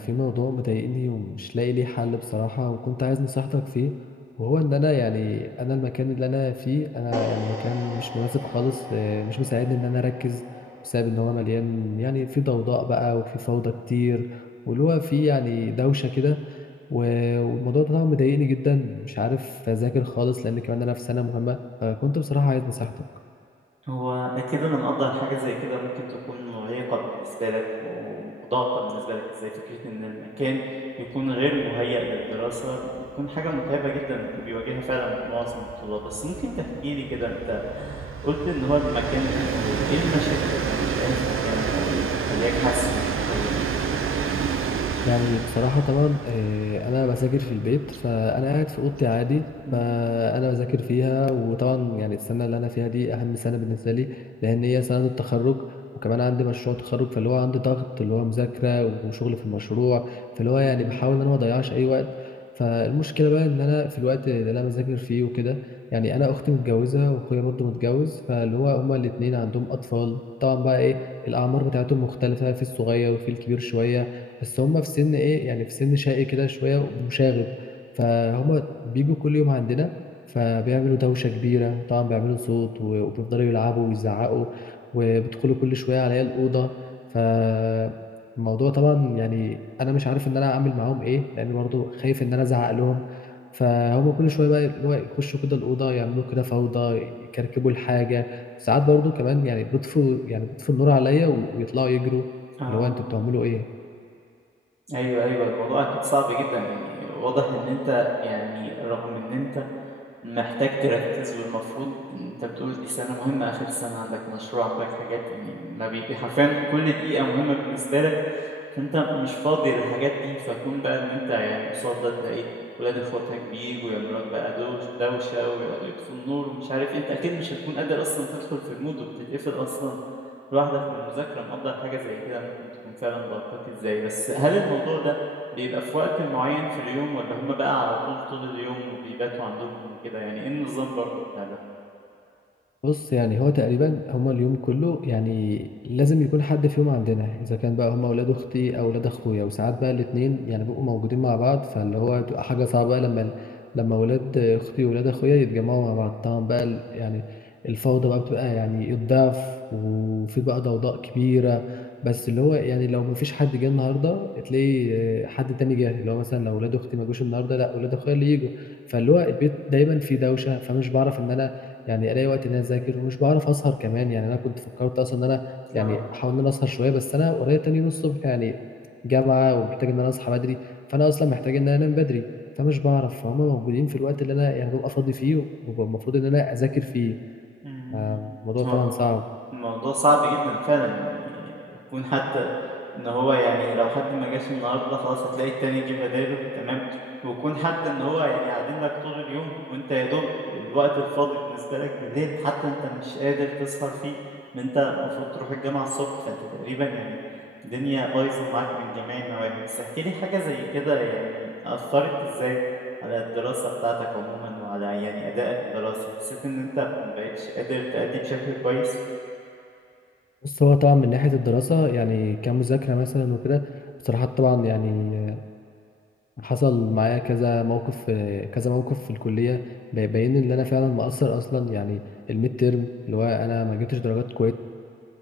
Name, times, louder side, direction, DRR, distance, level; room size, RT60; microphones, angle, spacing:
voice 1, 0.0-3.9 4.4-10.4 10.8-16.6 16.9-22.9 45.1-49.5 49.7-55.6 56.0-65.6 65.9-71.0 71.2-77.5 78.0-79.9 80.3-86.7 87.1-87.9 88.4-102.2 102.7-103.7 142.8-157.2 157.6-168.5 168.9-171.5 171.9-175.4 175.7-178.6 179.0-180.6 180.9-182.2 182.6-187.2 187.9-189.2 220.4-223.6 224.0-225.4 226.4-229.6 229.9-232.0 232.3-234.5, left 4 dB, 45° left, 10 dB, 0.6 m, -23 dB
Freak Snare, 7.1-13.3, equal, 15° right, 2.0 m, -37 dB
voice 2, 23.9-30.6 31.0-43.6 49.7-49.8 60.6-61.0 102.6-103.0 104.9-109.7 110.2-122.4 122.8-130.0 130.5-132.5 132.8-133.4 133.7-135.1 135.5-141.6 175.7-176.0 187.6-188.2 188.6-188.8 189.5-191.5 191.9-192.5 192.9-196.8 197.2-204.1 204.5-207.1 207.6-212.6 213.0-216.1 216.4-218.9, right 1 dB, 30° right, -4 dB, 1.6 m, -27 dB
Train, 31.6-31.7 32.0-32.1 32.4-49.8, right 6 dB, 90° right, 0.5 m, -29 dB
18.0 x 7.4 x 4.1 m, 2.4 s
cardioid pair, 45°, 20 cm